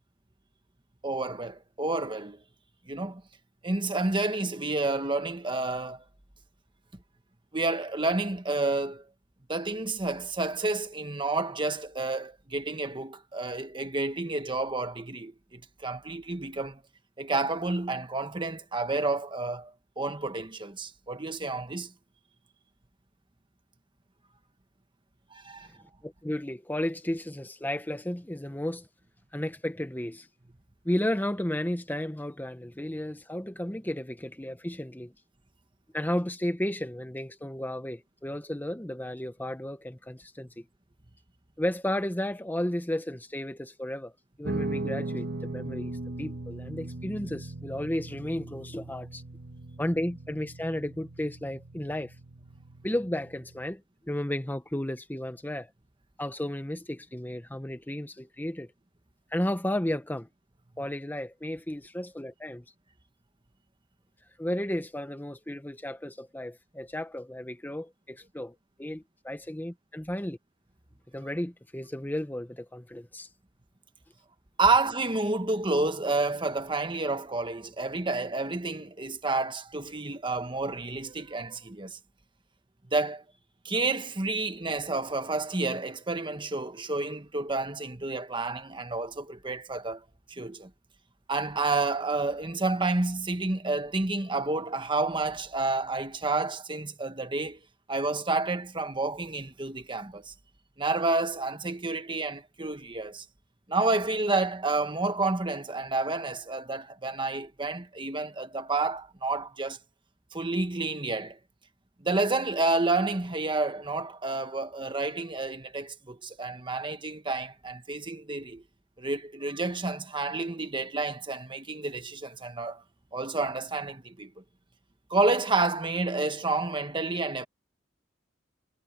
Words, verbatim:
overwhelm overwhelm you know in some journeys we are learning uh, we are learning uh, the things suc- success in not just uh, getting a book uh, uh, getting a job or degree. It completely become a capable and confidence aware of uh, own potentials. What do you say on this? Absolutely. College teaches us life lessons is the most unexpected ways. We learn how to manage time, how to handle failures, how to communicate effectively, efficiently, and how to stay patient when things don't go our way. We also learn the value of hard work and consistency. The best part is that all these lessons stay with us forever. Even when we graduate, the memories, the people, and the experiences will always remain close to our hearts. One day, when we stand at a good place life in life, we look back and smile, remembering how clueless we once were, how so many mistakes we made, how many dreams we created, and how far we have come. College life may feel stressful at times, but it is one of the most beautiful chapters of life, a chapter where we grow, explore, fail, rise again, and finally become ready to face the real world with a confidence. As we move to close uh, for the final year of college, every time everything is- starts to feel uh, more realistic and serious. The carefreeness of a first year experiment show, showing to turns into a planning and also prepared for the future. And uh, uh, in sometimes sitting uh, thinking about how much uh, I charged since uh, the day I was started from walking into the campus. Nervous, insecurity, and curious. Now I feel that uh, more confidence and awareness uh, that when I went even uh, the path not just fully clean yet. The lesson uh, learning here, not uh, w- uh, writing uh, in the textbooks and managing time and facing the re- re- rejections, handling the deadlines and making the decisions and uh, also understanding the people. College has made a strong mentally and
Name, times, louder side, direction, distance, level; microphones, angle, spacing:
voice 1, 1.0-2.4 2.9-3.2 3.6-6.0 7.5-9.0 9.5-16.8 17.2-21.9 25.3-25.7 74.6-82.0 82.9-83.2 83.6-90.7 91.3-97.6 97.9-100.3 100.8-103.2 103.7-109.8 110.3-111.4 112.0-118.6 119.0-122.8 123.1-124.3 125.1-127.4, right 3 dB, 25° right, 1.5 m, -30 dB
voice 2, 26.0-28.9 29.3-30.3 30.8-35.1 35.9-40.6 41.6-44.1 44.4-45.9 46.2-49.2 49.8-52.1 52.8-53.8 54.1-55.7 56.2-58.7 59.3-60.3 60.8-62.6 64.4-70.4 71.1-73.3, left 1 dB, 10° left, 1.0 m, -33 dB
Guitar, 44.4-53.7, right 2 dB, 60° right, 2.1 m, -38 dB
head